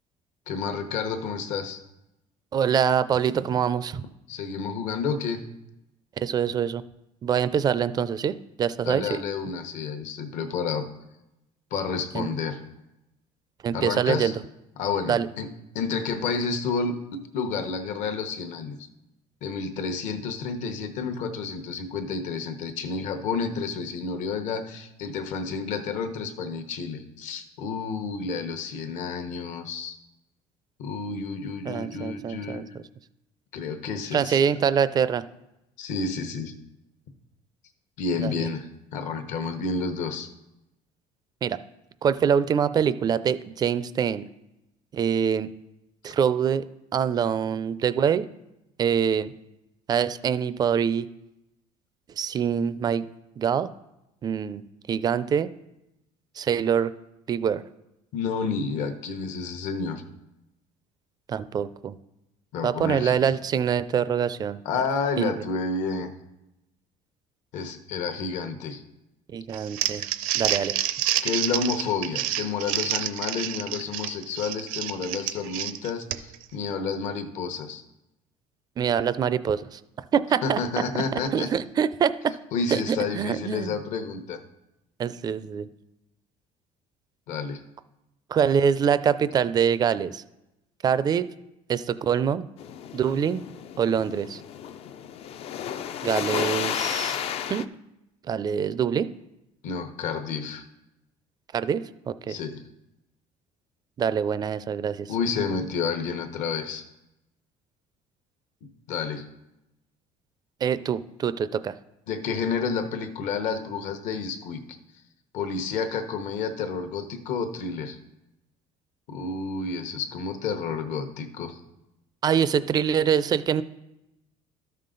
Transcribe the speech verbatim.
¿Qué más, Ricardo? ¿Cómo estás? Hola, Pablito, ¿cómo vamos? ¿Seguimos jugando o qué? Eso, eso, eso. Voy a empezarle entonces, ¿sí? ¿Ya estás ahí? Dale, dale Sí. una, sí, ahí estoy preparado para En- responder. Empieza leyendo. ¿Arrancas? Ah, bueno. Dale. ¿En- ¿entre qué países tuvo lugar la Guerra de los Cien Años? De mil trescientos treinta y siete a mil cuatrocientos cincuenta y tres, entre China y Japón, entre Suecia y Noruega, entre Francia e Inglaterra, entre España y Chile. Uy, la de los Cien Años. Uy, uy, uy, Chan, uy, chan, uy, chan, chan, chan, uy. chan. Creo que es Francia y esta. Inglaterra. Sí, sí, sí. Bien, Dale. bien. Arrancamos bien los dos. Mira, ¿cuál fue la última película de James Dean? Eh, Through the Along the Way. Eh, Has Anybody Seen My Gal? Mm, Gigante. Sailor Beware. No, ni idea quién es ese señor. Tampoco. Voy a Va a poner. ponerle el signo de interrogación. Ah, Ay, la Inge. tuve bien. Es, era gigante. Gigante. Dale, dale. ¿Qué es la homofobia? Temor a los animales, miedo a los homosexuales, temor a las tormentas, miedo a las mariposas. Mira las mariposas. Uy, sí está difícil esa pregunta. Sí, sí. Dale. ¿Cuál es la capital de Gales? ¿Cardiff, Estocolmo, Dublín o Londres? Gales. ¿hmm? Gales, Dublín. No, Cardiff. Cardiff, ok. Sí. Dale, buena esa, gracias. Uy, se metió alguien otra vez. Dale. Eh, tú, tú te toca. ¿De qué género es la película de Las Brujas de Eastwick? ¿Policíaca, comedia, terror gótico o thriller? Uy, eso es como terror gótico. Ay, ese thriller es el que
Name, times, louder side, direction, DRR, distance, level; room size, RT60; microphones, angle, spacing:
voice 1, 0.5-1.8 4.3-5.4 8.8-10.8 11.7-12.6 13.7-14.3 14.8-15.5 15.7-18.8 19.4-29.9 30.8-32.7 33.5-34.4 35.8-36.5 38.0-40.3 58.1-60.0 62.5-63.2 64.6-66.1 67.5-68.8 71.2-77.8 80.4-81.5 82.5-84.4 87.3-87.6 99.6-100.6 102.3-102.6 105.1-106.8 108.9-109.3 112.1-114.6 115.3-118.0 119.1-121.6, left 5 dB, 65° left, 8 dB, 1.0 m, -30 dB
voice 2, 2.5-4.0 6.2-6.8 7.2-9.2 12.1-12.3 13.6-14.3 15.1-15.3 31.7-32.8 34.1-35.2 38.2-38.5 41.4-41.6 42.0-44.3 44.9-45.5 46.0-46.6 46.9-48.3 48.8-49.3 49.9-51.1 52.2-53.1 53.4-53.7 54.2-54.6 54.9-55.5 56.4-56.9 57.3-57.6 61.3-61.9 62.6-64.6 65.2-65.3 69.3-70.0 70.3-70.7 78.8-79.8 80.1-80.6 81.1-82.3 82.7-83.7 85.0-85.7 88.3-90.2 90.8-91.3 91.7-92.5 92.9-93.4 93.8-94.4 96.0-97.2 97.5-97.6 98.3-99.1 101.5-102.4 104.0-105.1 110.6-111.7 122.2-123.6, right 7 dB, 30° right, 15 dB, 0.4 m, -24 dB
Crumpling crinkling, 69.5-76.4, right 12 dB, 75° right, 0.6 m, -28 dB
sound 1, 92.6-97.7, left 9 dB, 45° left, 0.4 m, -32 dB
13.0 x 5.6 x 3.8 m, 0.91 s
cardioid pair, 140°, 14 cm